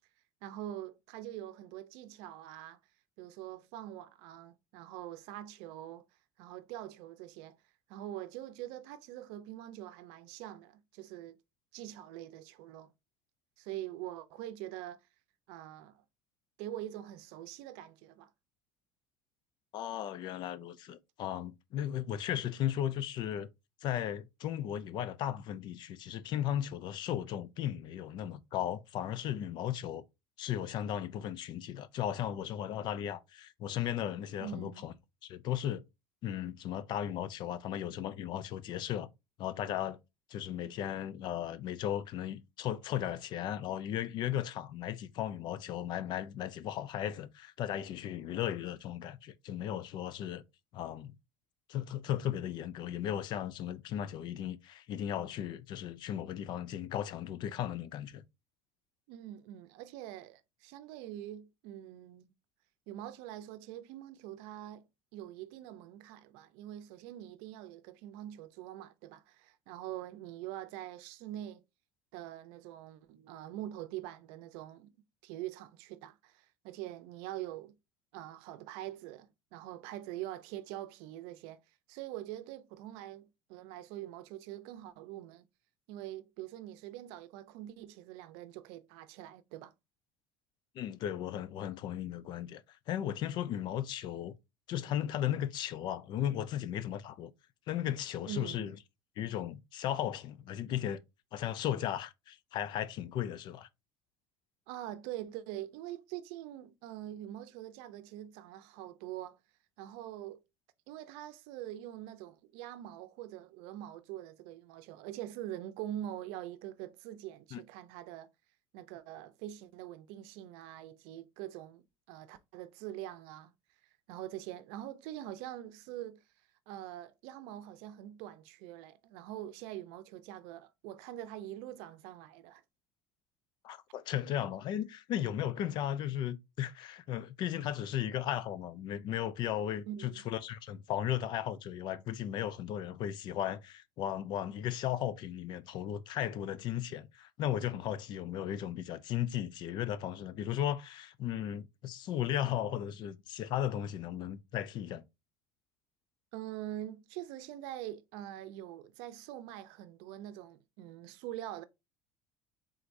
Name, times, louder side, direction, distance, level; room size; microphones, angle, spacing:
voice 1, 0.4-2.8 3.2-6.1 6.4-7.6 7.9-11.4 11.7-12.9 13.6-15.0 15.5-16.0 16.6-18.3 34.4-34.8 59.1-62.3 62.9-64.8 65.1-71.6 72.1-74.9 75.2-77.8 78.1-81.6 81.9-85.4 85.9-89.7 98.3-98.6 104.7-109.4 109.8-110.4 110.9-118.3 118.7-123.5 124.1-126.2 126.7-132.6 139.9-140.3 156.3-161.6, right 13 dB, 75° right, 0.6 m, -44 dB
voice 2, 19.7-23.5 23.8-30.0 30.4-34.9 35.2-35.8 36.2-39.1 39.4-40.0 40.3-50.4 50.7-51.2 51.7-58.2 90.7-94.3 94.7-97.3 97.7-98.7 99.2-101.0 101.3-103.7 117.5-117.6 133.6-155.0, left 11 dB, 50° left, 0.5 m, -36 dB
4.5 x 3.8 x 2.6 m
cardioid pair, 130°, 10 cm